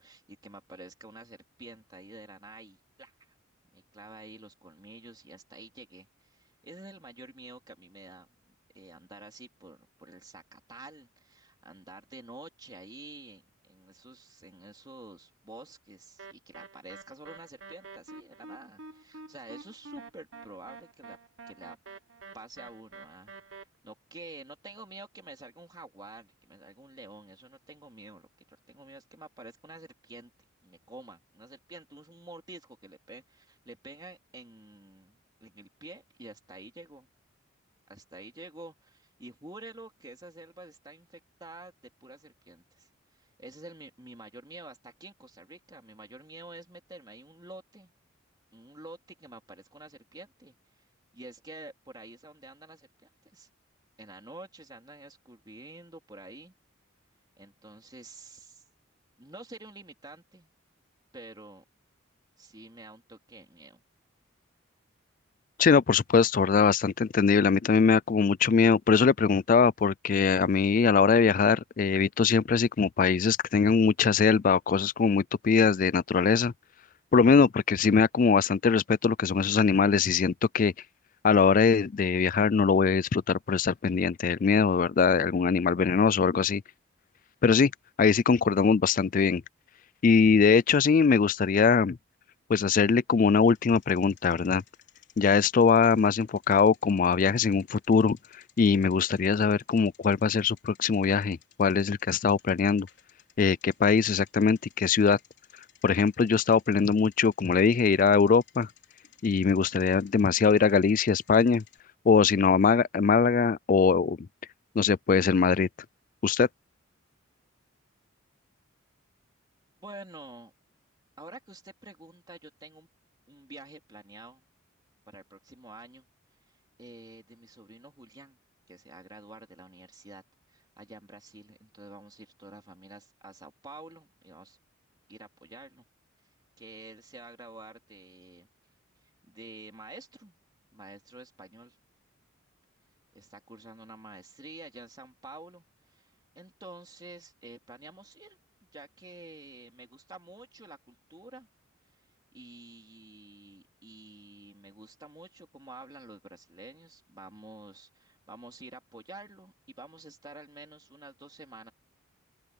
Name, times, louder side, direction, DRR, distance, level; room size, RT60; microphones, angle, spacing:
voice 1, 0.0-3.3 3.7-8.3 8.7-13.4 13.7-21.2 21.5-21.8 22.3-28.3 28.7-30.3 30.6-37.1 37.9-41.7 42.0-42.9 43.2-47.9 48.5-50.5 51.1-53.5 54.0-56.5 57.4-58.6 59.2-60.5 61.1-61.6 62.4-63.8 119.8-120.5 121.2-122.9 123.3-124.4 125.1-126.0 126.8-128.4 128.7-130.2 130.5-134.6 135.1-135.9 136.6-138.5 139.3-140.4 140.7-141.8 143.1-148.4 148.7-151.5 152.3-161.7, right 2 dB, 20° right, 3.5 m, -49 dB
sound 1, 16.2-23.6, right 4 dB, 75° right, 1.5 m, -47 dB
voice 2, 65.6-76.5 77.1-80.7 81.2-86.6 87.4-87.7 88.0-89.4 90.0-92.0 92.5-94.6 95.2-98.2 98.6-102.9 103.4-105.2 105.8-108.7 109.2-111.6 112.1-114.2 114.8-115.7 116.2-116.5, left 5 dB, 40° left, 0.3 m, -22 dB
Bicycle, 93.4-111.8, left 10 dB, 55° left, 4.6 m, -60 dB
open air
head